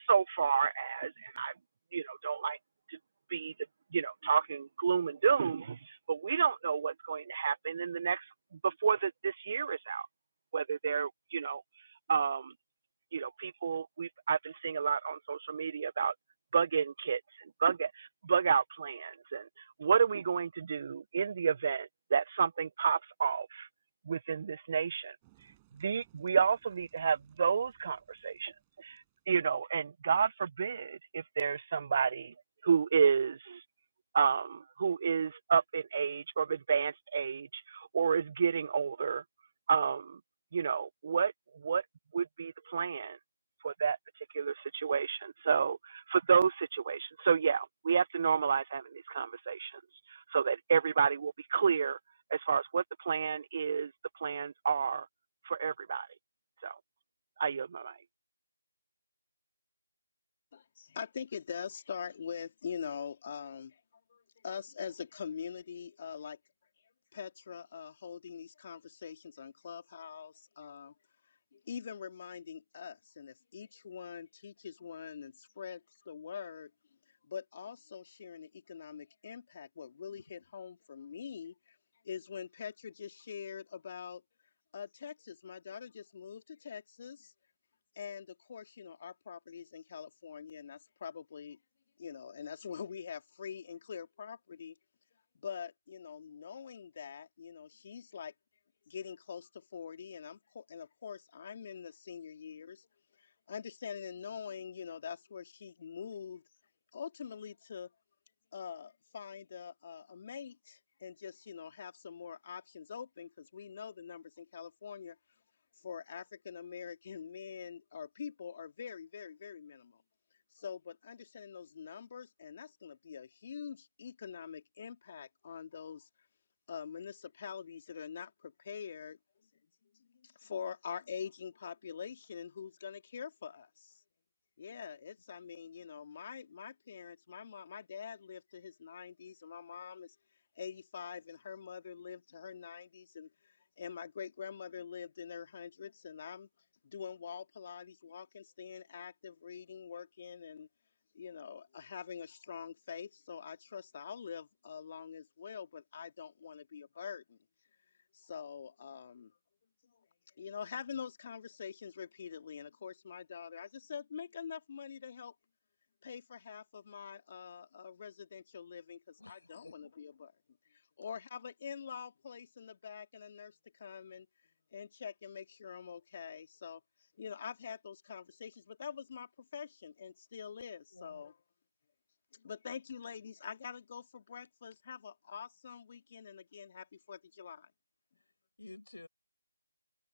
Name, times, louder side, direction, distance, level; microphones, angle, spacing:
voice 1, 0.0-1.5 1.9-2.6 2.9-3.0 3.3-3.5 3.9-10.1 10.5-11.6 12.1-12.5 13.1-16.1 16.5-19.5 19.8-23.7 24.0-25.2 25.7-28.5 28.8-32.3 32.6-33.6 34.1-39.2 39.7-40.2 40.5-41.8 42.1-43.2 43.6-49.8 50.1-52.0 52.3-55.1 55.4-56.1 56.6-56.8 57.4-58.0, right 6 dB, 40° right, 1.0 m, -30 dB
sound 1, 25.2-29.6, right 22 dB, 20° right, 7.8 m, -68 dB
voice 2, 60.5-63.8 64.1-66.4 67.1-70.9 71.2-76.7 77.1-81.8 82.0-84.2 84.7-87.3 87.9-91.6 92.0-94.8 95.3-98.3 98.9-102.9 103.2-106.4 106.9-107.9 108.5-115.2 115.8-120.0 120.5-126.1 126.7-129.2 130.2-134.0 134.6-140.1 140.6-146.5 146.8-150.7 151.1-157.4 158.1-159.3 160.4-165.3 166.0-170.3 170.7-174.3 174.7-176.8 177.2-181.4 182.3-187.7, left 7 dB, 35° left, 3.1 m, -45 dB
voice 3, 169.2-169.9 180.9-181.2 188.6-189.1, left 2 dB, 75° left, 6.8 m, -52 dB
figure-of-eight pair, 155°, 0 cm